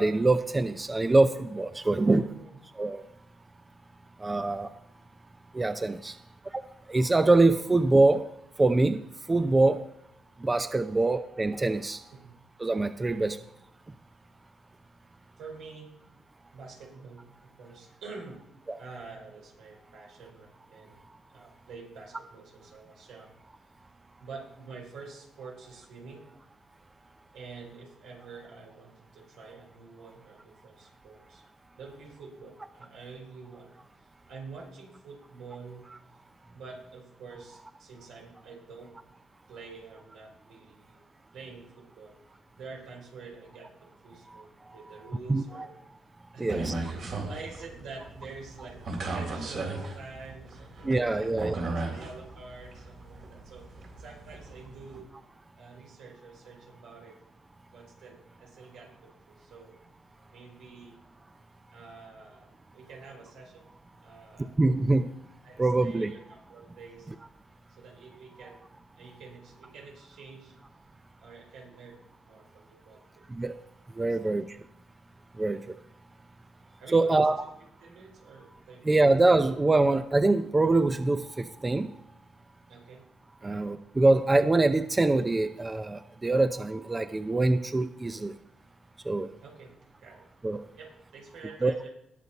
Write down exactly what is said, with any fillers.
he loved tennis and he loved football. So, so uh, yeah, tennis. It's actually football for me. Football, basketball, and tennis. Those are my three best. For me, basketball, of course. uh, was my passion and uh, played basketball since I was young. But my first sports is swimming, and if ever I wanted to try a new one or different sports, that would be football. I I really want. I'm watching football, but of course, since I'm I don't play, I'm not really playing football. There are times where I get confused with, with the rules or Your Yes. microphone why is it that there's like on conference additional setting. time or something like Yeah, that, yeah, yeah. Walking around. yellow card, something like that. So sometimes I do uh, research or search about it, but still I still get confused. So maybe uh, we can have a session uh, next day or Probably. a couple of days so that if we can and you can ex- we can exchange or I can learn more from you both too. Ve- Very, So very true. Very true. are we So, gonna uh, stick fifteen minutes or thirty yeah, that minutes? was what I want. I think probably we should do fifteen. Okay. Uh, because I when I did ten with the uh, the other time, like it went through easily. So, Okay. Got it. so Yep. Thanks for your time, Jeff.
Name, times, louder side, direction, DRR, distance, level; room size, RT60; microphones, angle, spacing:
voice 1, 0.0-2.3 2.8-3.0 4.2-4.7 5.5-6.2 6.9-8.3 8.6-9.0 9.3-9.8 10.4-12.0 12.6-13.4 18.7-18.8 45.3-45.7 46.4-46.6 50.8-51.6 64.6-65.1 65.6-66.1 73.3-73.5 74.0-74.6 75.4-75.8 76.9-77.4 78.8-81.9 83.4-88.3 89.1-89.3 90.4-90.6 91.6-91.7, right 2 dB, 20° right, 10 dB, 0.5 m, -24 dB
voice 2, 2.1-2.6 12.2-12.4 13.0-13.4 15.4-15.9 16.5-18.4 18.8-21.0 21.3-23.3 24.2-26.2 27.3-31.4 31.8-33.7 34.0-35.9 36.5-38.9 39.5-41.0 41.3-42.2 42.6-45.7 46.3-53.7 54.0-55.1 55.5-57.2 57.7-59.7 60.3-61.0 61.7-64.7 65.4-67.1 67.8-70.6 71.2-72.0 72.2-73.0 74.0-74.3 76.8-77.5 77.8-79.0 82.7-83.1 83.4-83.6 88.0-88.3 89.4-90.3 90.8-91.9, right 4 dB, 80° right, -1 dB, 4.7 m, -47 dB
sound 1, 46.5-55.0, right 2 dB, 60° right, 3.9 m, -37 dB
19.5 x 6.8 x 4.2 m, 0.81 s
cardioid pair, 90°, 0 cm